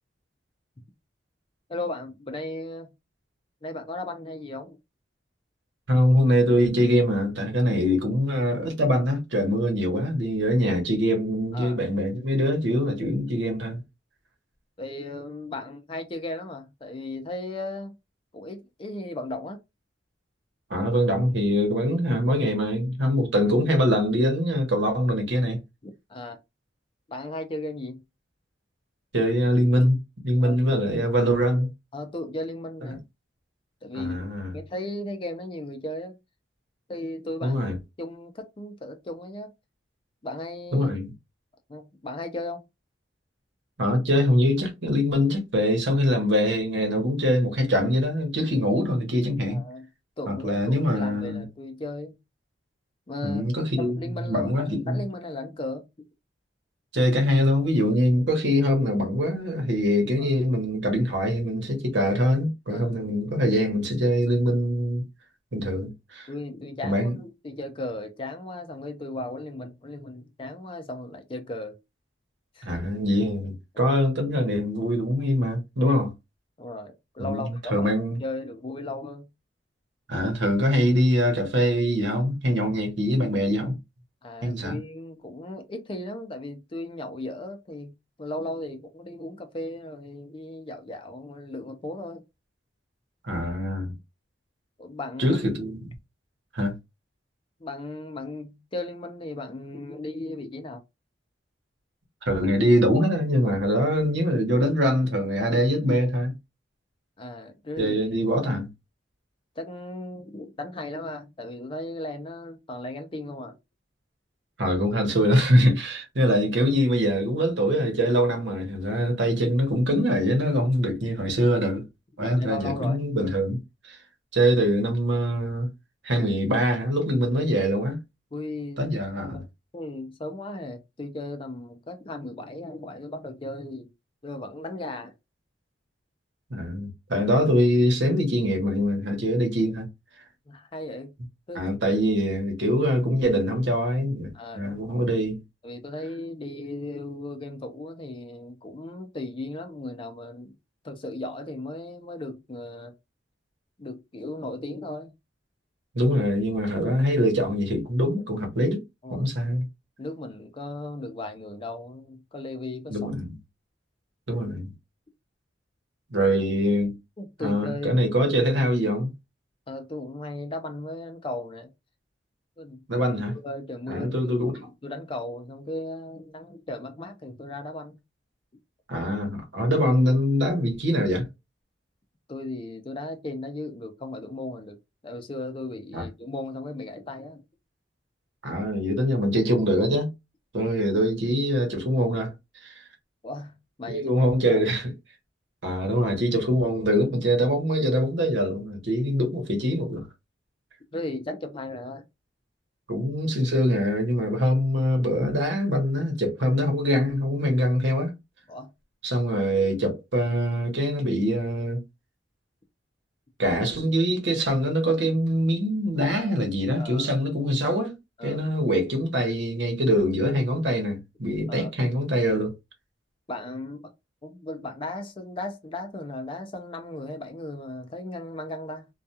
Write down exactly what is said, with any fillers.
Hello bạn, bữa nay nay bạn có đá banh hay gì không? Không, hôm nay tôi chơi game mà tại cái này thì cũng ờ, ít đá banh á, trời mưa nhiều quá, đi ở nhà chơi game với À, bạn bè mấy đứa chủ yếu là chủ yếu chơi game thôi. thì ờ, bạn hay chơi game lắm mà, tại vì thấy ờ, cũng ít ít đi vận động á. Ở vận động thì vẫn ờ, mỗi ngày mà không một tuần cũng hai ba lần đi đánh ờ, cầu lông rồi này kia này. À, bạn hay chơi game gì? Chơi ờ, Liên Minh Liên Ờ, Minh với lại ờ, Valorant. ờ, tôi cũng chơi Liên Minh nè, tại vì À, cái thấy thấy game đó nhiều người chơi á, thì tôi đúng bạn rồi, chung thích sở thích chung á chứ. Bạn hay đúng rồi. bạn hay chơi không? Họ chơi hầu như chắc Liên Minh chắc về sau khi làm về ngày nào cũng chơi một hai trận vậy đó trước khi ngủ rồi này kia chẳng À, hạn. tôi Hoặc cũng là nếu tôi làm mà về là tôi chơi. Mà ừ, có khi Liên Minh là bận quá đánh thì đánh Liên Minh hay là đánh cờ? chơi cả hai luôn, ví dụ như có khi hôm nào bận quá thì kiểu như mình cầm điện thoại thì mình sẽ chỉ cờ thôi, còn À, hôm nào mình có thời gian mình sẽ chơi liên minh bình thường. tôi tôi Còn chán quá, bạn tôi chơi cờ chán quá, xong rồi tôi vào quán liên minh quán liên minh chán quá, xong rồi lại chơi cờ. à, gì có tính là niềm vui đúng im mà đúng không? Đúng rồi, Ừ, lâu lâu mới có thường bạn bạn chơi được vui lâu hơn. à, thường có hay đi ờ, cà phê gì không hay nhậu nhẹt gì với bạn bè gì không À, hay sao? tôi cũng ít khi lắm, tại vì tôi nhậu dở, thì lâu lâu thì cũng đi uống cà phê rồi đi dạo dạo lượn một phố thôi. À, trước bạn thì tôi hả? bạn bạn chơi liên minh thì bạn đi vị trí nào? Thường thì đi đủ hết á, nhưng mà hồi đó nếu mà vô đánh ranh thường là a đê với bê thôi, À, chơi đi bó thằng. chắc đánh hay lắm à, tại vì tôi thấy lên nó toàn lên gánh team không à. Hồi cũng hên xui lắm nên là kiểu như bây giờ cũng lớn tuổi rồi chơi lâu năm rồi thành ra tay chân nó cũng cứng rồi chứ nó không được như hồi xưa được. Phải Chơi ra bao giờ lâu rồi? cũng bình thường. Chơi từ năm uh, hai ba hả? Lúc Liên Minh mới về luôn á Ui, tới giờ là ừ, sớm quá hè, tôi chơi tầm cách hai mười bảy hai bảy tôi bắt đầu chơi thì tôi vẫn đánh gà. à, tại đó tôi xém đi chuyên nghiệp mà nhưng mà hồi chưa đi chuyên thôi. Hay vậy. Tôi, À, tại vì kiểu ờ, cũng gia đình không cho ấy, à, à, cũng không có đi. tại vì tôi thấy đi game thủ á thì cũng tùy duyên lắm, người nào mà thực sự giỏi thì mới mới được ờ, được kiểu nổi tiếng thôi. Đúng rồi, nhưng mà hồi đó thấy lựa chọn gì thì cũng đúng cũng hợp lý, Đúng rồi. không sai. Nước mình có được vài người đâu, có Levi có Đúng rồi, Sống. đúng rồi. Rồi Tôi à, cái chơi này có chơi thể thao gì không? ờ, tôi cũng hay đá banh với đánh cầu nè. Đá banh hả? Trời trời À, mưa tôi tôi cũng tôi đánh cầu, xong cái nắng trời mát mát thì tôi ra đá banh. à ở đá banh đánh đá vị trí nào vậy? Tôi thì tôi đá trên đá dưới cũng được, không phải thủ môn là được, tại hồi xưa tôi À, bị thủ môn xong cái bị gãy tay á. à vậy tính ra mình chơi chung được đó chứ. Tôi thì tôi chỉ ờ, chụp xuống môn thôi, Ủa, mà chứ vậy cũng không chơi được. À đúng rồi, chỉ chụp xuống môn từ lúc mình chơi đá bóng mới chơi đá bóng tới giờ luôn, chỉ đúng một vị trí một lần. thế thì chắc chụp hai rồi đó. Cũng sương sương à, nhưng mà hôm ờ, bữa đá banh á chụp hôm đó không có găng, không có mang găng theo á, Ủa, xong rồi chụp ờ, cái nó bị ờ, cả xuống dưới cái sân đó nó có cái miếng đá hay là gì đó, kiểu ờ, sân nó cũng hơi xấu á, cái ờ, nó quẹt trúng tay ngay cái đường giữa hai ngón tay nè, bị tét ờ. hai ngón tay ra luôn. bạn bạn bạn đá sân đá đá thường là đá sân năm người hay bảy người mà thấy ngăn mang găng ta?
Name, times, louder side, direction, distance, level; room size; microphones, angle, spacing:
voice 1, 1.7-2.9 3.6-4.8 11.5-11.8 14.8-18.0 18.3-19.6 25.8-26.4 27.1-28.0 30.4-30.6 31.9-33.0 33.8-34.3 34.5-36.2 36.9-37.6 38.0-39.5 40.2-40.9 41.7-42.6 49.5-49.9 50.2-52.2 53.1-53.4 53.8-55.8 60.2-60.4 62.7-63.0 66.3-71.8 72.5-72.7 73.7-73.9 76.6-77.9 78.2-79.3 84.2-87.9 88.2-92.2 94.8-95.4 97.6-100.8 107.2-108.5 109.6-113.6 122.2-123.0 128.3-128.9 129.3-129.5 129.7-133.9 134.2-135.1 140.5-141.1 141.5-142.0 144.3-144.8 145.6-150.5 150.8-152.9 153.8-155.1 159.0-159.3 160.0-163.1 167.2-168.3 169.7-171.7 172.6-173.0 173.3-178.0 182.3-184.8 185.0-187.4 193.2-194.6 200.9-202.1 208.5-208.7 216.2-216.5 216.8-217.1 218.2-218.4 221.5-221.7 223.3-223.9 224.2-228.9, left 2 dB, 30° left, 0.5 m, -36 dB
voice 2, 5.9-13.8 20.7-25.6 29.1-31.7 33.9-34.5 37.4-37.7 40.7-41.1 43.8-49.6 50.3-51.4 53.2-55.0 56.9-65.0 65.5-66.3 66.8-67.1 72.6-76.1 77.2-78.2 80.1-83.8 84.4-84.8 93.2-93.9 95.2-95.9 96.5-96.7 102.3-106.3 107.8-108.7 114.6-121.8 122.2-124.0 124.3-125.7 126.0-128.0 128.8-129.4 136.5-139.9 141.5-145.4 155.9-158.8 159.1-159.6 162.9-163.3 164.3-164.7 166.1-166.9 167.4-169.1 172.9-173.4 173.9-174.5 178.9-181.3 185.9-186.0 188.4-190.1 190.5-192.3 192.6-192.9 193.9-194.9 195.6-200.1 202.9-208.1 209.0-211.8 213.4-218.0 218.2-222.5, equal, 75° right, 1.0 m, -23 dB
2.3 x 2.2 x 2.7 m
head